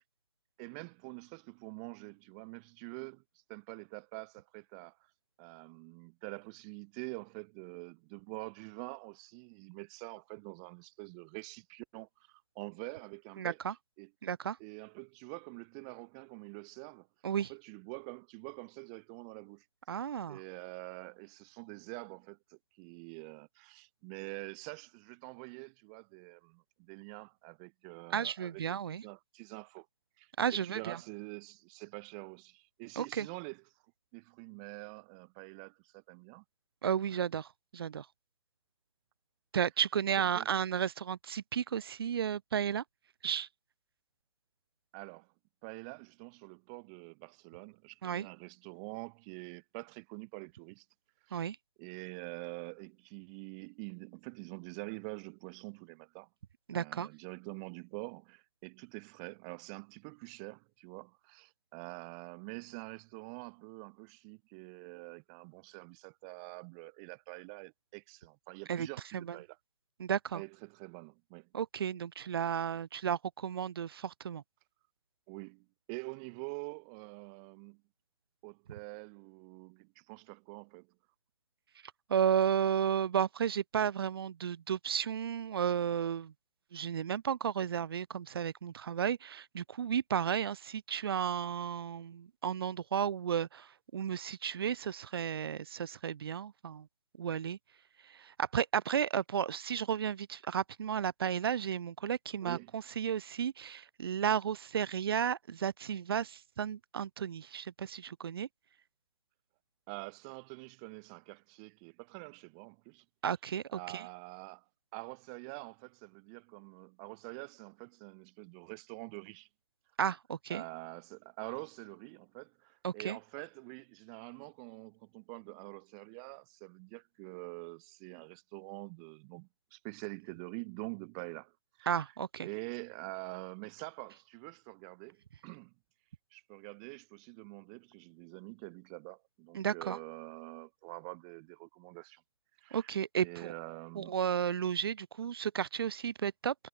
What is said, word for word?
Et même pour, ne serait-ce que pour manger, tu vois, même si tu veux, si t'aimes pas les tapas, après, tu as, la possibilité, en fait, de, de boire du vin aussi. Ils mettent ça, en fait, dans un espèce de récipient en verre avec un D'accord, bec et, d'accord. et un peu, tu vois, comme le thé marocain, comme ils le servent. En fait, Oui. tu le bois comme, tu bois comme ça directement dans la bouche. Et, Ah! euh, et ce sont des herbes, en fait, qui, euh, mais ça, je je vais t'envoyer, tu vois, des, des liens avec, Ah, euh, je veux avec des bien, oui. petites, in- petites infos. Ah, Et je tu veux verras, bien. c'est c'est pas cher aussi. Et si, OK. sinon, les, fr- les fruits de mer, euh, paella, tout ça, t'aimes bien? Ah oui, j'adore, j'adore. Tu tu connais un Ok. un restaurant typique aussi, heu, paëlla? J Alors, paella, justement, sur le port de Barcelone, je connais Oui, un restaurant qui est pas très connu par les touristes oui, et, euh, et qui, ils- en fait, ils ont des arrivages de poissons tous les matins, d'accord, euh, directement du port, et tout est frais. Alors, c'est un petit peu plus cher, tu vois. Euh, mais c'est un restaurant un peu, un peu chic et euh, avec un bon service à table. Et la paella est excellente. Enfin, il y a elle est plusieurs types très de bonne. paella. Elle D'accord. est très, très bonne. Oui. OK, donc tu la tu la recommandes fortement? Oui. Et au niveau euh, hôtel, ou tu penses faire quoi en fait? Heu, bah, après j'ai pas vraiment de d'options, heu, je n'ai même pas encore réservé comme ça avec mon travail. Du coup, oui, pareil, hein, si tu as un un endroit où, heu, où me situer, ce serait ce serait bien, enfin, où aller. Après après, heu, pour si je reviens vite rapidement à la paëlla, j'ai mon collègue qui m'a Oui. conseillé aussi l'Arrocería Zativa San Anthony. Je sais pas si tu connais? À Saint-Anthony, je connais, c'est un quartier qui est pas très loin de chez moi en plus. Ah, OK, OK. À Arroceria, en fait, ça veut dire comme. Arroceria, c'est en fait c'est une espèce de restaurant de riz. Ah, OK, Euh, c'est- arroz, c'est le riz, en fait. Et en OK. fait, oui, généralement, quand, quand on parle de arroceria, ça veut dire que c'est un restaurant de donc, spécialité de riz, donc de paella. Ah, OK. Et, euh, mais ça, par- si tu veux, je peux regarder. Je peux regarder, je peux aussi demander, parce que j'ai des amis qui habitent là-bas, donc D'accord. euh, pour avoir des, des recommandations. OK et Et pour euh, pour, heu, loger du coup, ce quartier aussi, il peut être top?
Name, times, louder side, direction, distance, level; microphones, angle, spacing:
voice 1, 0.6-3.2 3.5-5.1 5.4-14.1 14.6-17.1 17.5-20.0 20.3-29.9 30.2-33.8 34.1-36.4 40.3-40.5 44.9-45.3 45.6-50.9 51.2-51.5 51.8-56.3 56.7-69.6 70.3-71.5 75.3-77.8 78.4-80.9 102.4-102.7 109.9-113.0 113.7-119.5 120.5-135.7 136.3-142.2 142.6-142.9 143.2-144.2, right 37 dB, 10° right, 0.7 m, -46 dB
voice 2, 13.4-13.7 14.2-14.6 17.2-17.5 19.9-20.4 28.1-29.0 30.4-31.0 32.9-33.3 36.8-38.0 39.5-42.8 43.2-43.5 48.0-48.2 51.3-51.6 56.7-57.1 68.7-68.9 69.1-69.2 70.0-70.4 71.5-74.4 82.1-86.3 86.7-96.9 97.2-97.6 98.2-108.5 113.2-114.0 120.0-120.6 122.8-123.2 131.9-132.5 139.5-140.0 142.7-143.5 143.9-146.5, right 8 dB, 40° right, 1.5 m, -33 dB
hypercardioid pair, 170°, 20 cm